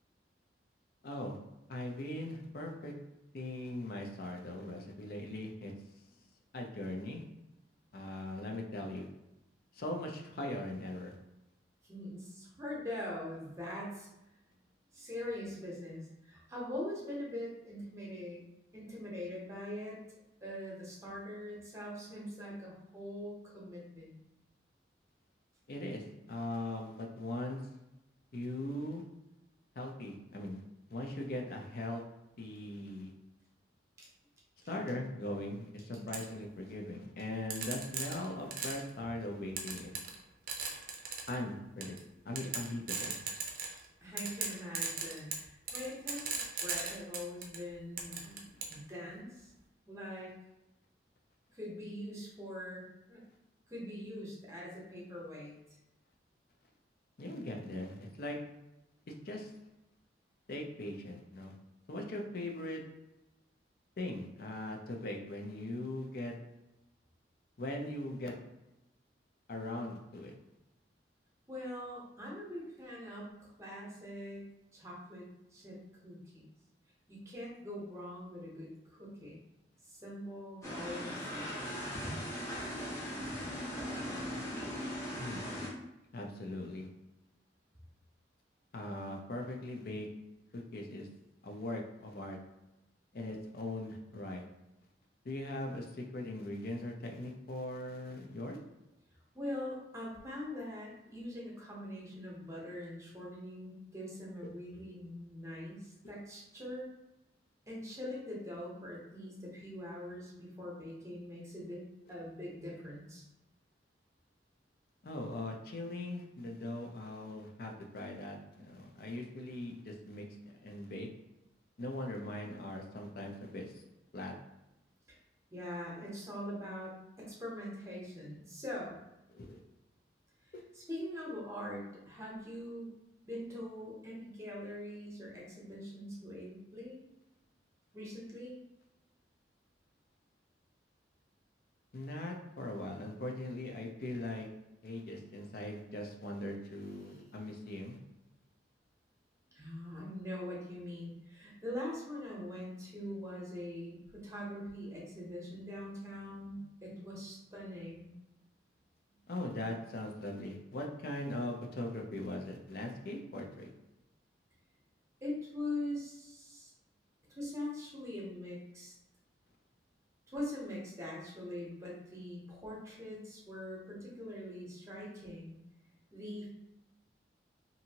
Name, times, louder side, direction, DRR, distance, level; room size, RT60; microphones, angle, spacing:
voice 1, 1.0-1.4 1.7-2.9 3.3-5.7 6.5-7.2 7.9-9.1 9.7-11.2 25.7-27.6 28.3-29.0 29.8-30.6 30.9-32.0 32.4-33.1 34.7-40.0 41.3-42.0 42.2-43.2 48.5-48.6 57.2-58.4 59.1-59.5 60.5-61.6 61.9-62.8 64.0-66.3 67.6-68.3 69.5-70.3 85.2-85.5 86.1-86.9 88.7-90.1 90.5-91.1 91.4-92.4 93.1-94.4 95.2-98.6 115.0-121.1 121.8-123.8 124.1-124.3 129.3-129.6 130.5-130.6 141.9-144.5 144.8-148.0 159.3-163.7, left 1 dB, 55° left, 2 dB, 0.5 m, -40 dB
voice 2, 11.8-14.1 14.9-18.4 18.7-20.0 20.4-24.1 34.0-34.1 35.9-36.1 44.0-49.5 49.9-50.3 51.5-53.2 53.7-55.5 71.5-74.5 74.7-75.2 75.5-76.4 77.1-79.4 79.8-82.3 99.3-106.9 107.7-113.2 125.1-125.2 125.5-129.0 130.4-132.9 133.2-137.0 137.9-138.6 149.5-158.2 159.1-159.2 165.2-166.7 167.3-168.9 170.3-175.6 176.1-176.5, left 1 dB, 15° right, -4 dB, 0.8 m, -43 dB
sound 1, 36.1-36.2 37.5-38.9 39.6-40.2 40.5-41.3 41.8-42.0 42.4-43.9 44.2-47.6 48.0-48.8, right 5 dB, 55° right, 0.5 m, -37 dB
sound 2, 80.6-85.7, equal, 15° left, 0.7 m, -39 dB
2.7 x 2.6 x 2.8 m, 0.92 s
head